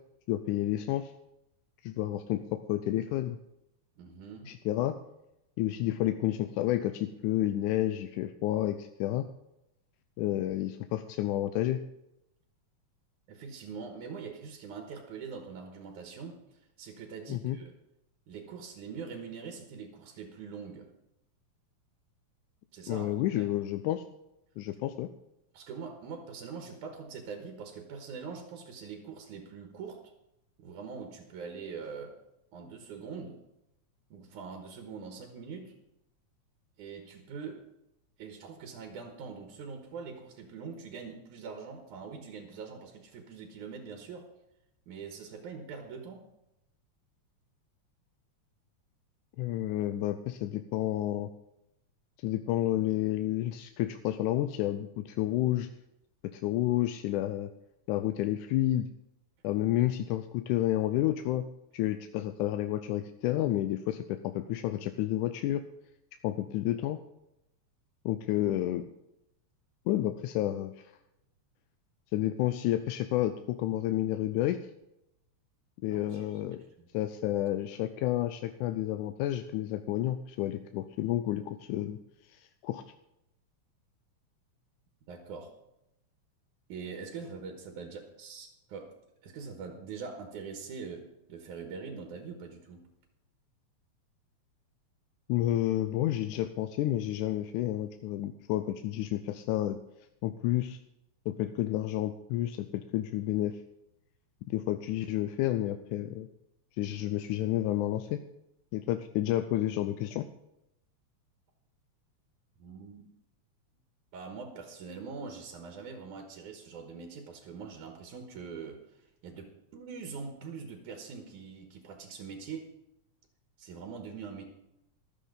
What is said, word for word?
tu dois payer l'essence, tu dois avoir ton propre téléphone, Mhm. et cetera. Et aussi des fois les conditions de travail, quand il pleut, il neige, il fait froid, et cetera. Euh, ils sont pas forcément avantagés. Effectivement, mais moi, il y a quelque chose qui m'a interpellé dans ton argumentation, c'est que tu as dit que Mhm. les courses les mieux rémunérées, c'était les courses les plus longues. C'est ça, Euh, à peu oui, près. je, je pense. Je pense, ouais. Parce que moi, moi, personnellement, je suis pas trop de cet avis, parce que personnellement, je pense que c'est les courses les plus courtes, où vraiment où tu peux aller euh, en deux secondes, ou enfin en deux secondes, en cinq minutes, et tu peux. Et je trouve que c'est un gain de temps. Donc selon toi, les courses les plus longues, tu gagnes plus d'argent. Enfin oui, tu gagnes plus d'argent parce que tu fais plus de kilomètres, bien sûr, mais ce serait pas une perte de temps? Euh, bah après, ça dépend. Ça dépend les, ce que tu crois sur la route. S'il y a beaucoup de feux rouges, pas de feux rouges, si la, la route elle est fluide. Alors, même, même si tu es en scooter et en vélo, tu vois, tu, tu passes à travers les voitures, et cetera. Mais des fois, ça peut être un peu plus chiant quand il y a plus de voitures. Tu prends un peu plus de temps. Donc, euh, ouais, bah après, ça, ça dépend aussi. Après, je sais pas trop comment rémunérer Uber Eats. Mais Ah, moi aussi, je sais pas euh, du tout. ça, ça, chacun, chacun a des avantages comme des inconvénients, que ce soit les courses longues ou les courses euh, courtes. D'accord. Et est-ce que ça t'a ça t'a déjà, est-ce que ça t'a déjà intéressé euh, de faire Uber Eats dans ta vie ou pas du tout? Euh, bon, ouais, j'ai déjà pensé, mais j'ai jamais fait, hein. Tu vois, tu vois, quand tu te dis je vais faire ça euh, en plus, ça peut être que de l'argent en plus, ça peut être que du bénéfice. Des fois, tu dis je veux faire, mais après, euh, j'ai- je me suis jamais vraiment lancé. Et toi, tu t'es déjà posé ce genre de questions? Bah, moi, personnellement, j'ai- ça m'a jamais vraiment attiré ce genre de métier parce que moi, j'ai l'impression que il y a de plus en plus de personnes qui, qui pratiquent ce métier. C'est vraiment devenu un métier.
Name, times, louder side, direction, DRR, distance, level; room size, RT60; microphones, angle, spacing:
voice 1, 0.3-1.1 1.8-3.4 4.5-4.9 5.6-9.3 10.2-11.8 17.3-17.6 22.9-24.0 24.6-25.1 49.4-51.3 52.2-55.7 56.3-57.5 57.9-58.9 59.4-61.5 61.7-65.6 66.2-67.0 68.1-68.8 69.9-70.9 72.1-74.6 75.8-76.6 76.9-82.0 82.3-82.8 95.3-99.8 100.2-100.8 101.3-103.6 104.5-106.3 106.8-108.2 108.7-110.3, left 14 dB, 90° left, 9 dB, 2.1 m, -30 dB
voice 2, 4.0-4.5 13.3-16.4 16.8-17.7 18.3-20.9 22.7-23.4 25.5-30.0 30.6-32.2 32.5-33.4 34.1-35.7 36.8-37.6 38.2-44.3 44.9-46.3 75.9-76.2 76.8-76.9 85.1-85.5 86.7-88.9 89.2-92.9 112.6-113.1 114.1-118.8 119.2-122.7 123.6-124.4, right 5 dB, 85° right, 3 dB, 2.9 m, -43 dB
14.5 x 12.5 x 4.0 m, 0.86 s
omnidirectional pair, 3.4 m